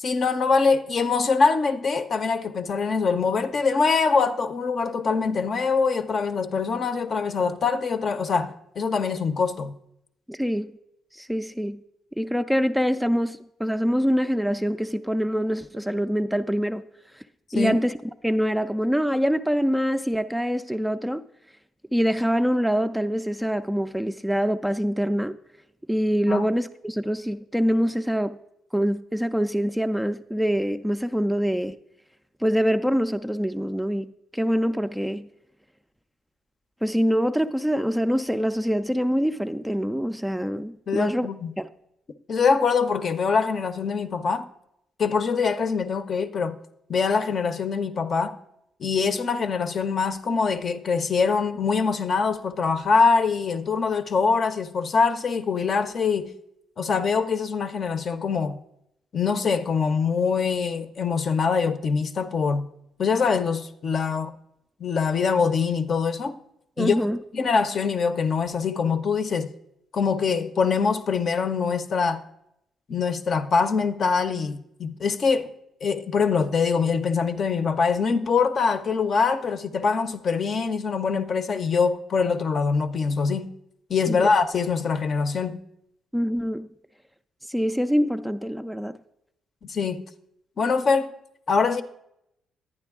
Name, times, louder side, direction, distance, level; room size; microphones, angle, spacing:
voice 1, 0.0-9.7 17.5-17.8 26.3-26.5 40.9-41.5 42.3-44.5 45.0-46.5 46.9-48.4 48.8-56.3 56.8-58.6 59.1-62.7 63.0-64.3 64.8-66.4 66.8-67.0 67.3-69.5 69.9-72.2 72.9-75.5 75.8-83.5 83.9-85.6 89.7-90.0 90.6-91.1 91.5-91.8, left 5 dB, 50° left, 0.6 m, -24 dB
voice 2, 10.3-10.7 11.1-11.8 12.2-16.8 17.5-18.0 18.2-21.2 21.9-25.4 25.9-28.4 28.7-31.8 32.4-34.1 34.3-35.3 36.8-41.3 41.6-41.7 66.8-67.2 84.1-84.2 86.1-86.7 87.5-89.0, equal, 5° right, 0.3 m, -24 dB
10.5 x 9.2 x 3.5 m
cardioid pair, 90°, 0 cm